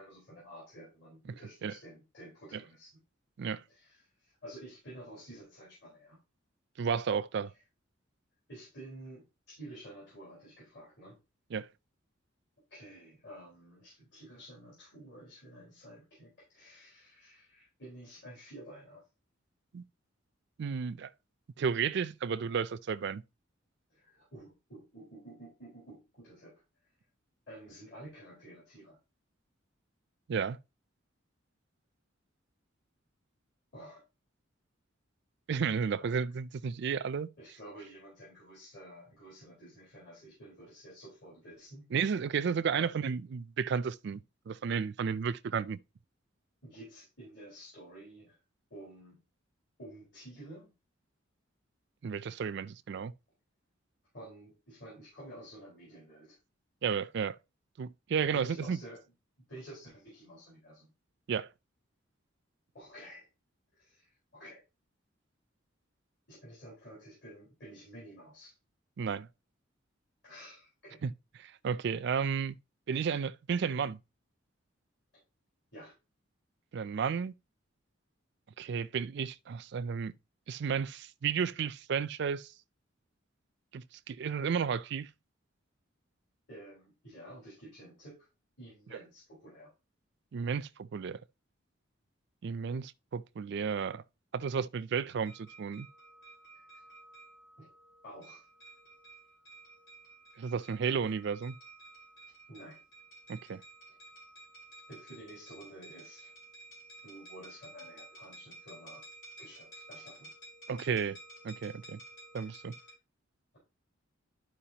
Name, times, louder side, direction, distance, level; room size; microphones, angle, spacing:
voice 1, 0.0-3.0 3.7-6.2 8.5-11.2 12.7-19.0 23.9-26.9 27.5-29.0 33.7-34.0 36.0-36.1 37.4-41.8 42.7-42.9 46.6-48.4 48.7-49.2 49.8-50.7 54.1-56.4 58.3-59.0 59.5-60.9 62.7-63.3 63.7-64.6 66.3-68.5 70.2-71.0 75.7-75.9 86.5-88.3 88.6-89.7 96.5-96.8 97.6-97.7 98.0-98.4 102.5-102.8 104.9-106.3 107.0-109.0 109.4-110.3, right 1 dB, 60° left, 4.3 m, -51 dB
voice 2, 6.8-7.5 11.5-11.7 19.7-19.8 20.6-21.1 21.6-23.2 30.3-30.6 35.5-37.3 41.9-44.2 44.5-45.8 52.0-53.1 56.8-57.4 57.8-58.8 61.3-61.5 69.0-69.3 71.0-71.1 71.4-72.5 72.9-74.0 76.7-77.3 78.6-80.1 80.5-82.5 83.7-85.1 90.3-91.2 92.4-94.0 94.3-95.9 100.4-101.6 103.3-103.6 110.7-111.2 111.4-112.0 112.3-112.7, right 6 dB, 60° right, 0.4 m, -32 dB
sound 1, 95.2-112.9, right 2 dB, 85° left, 4.5 m, -53 dB
11.5 x 4.7 x 2.8 m
head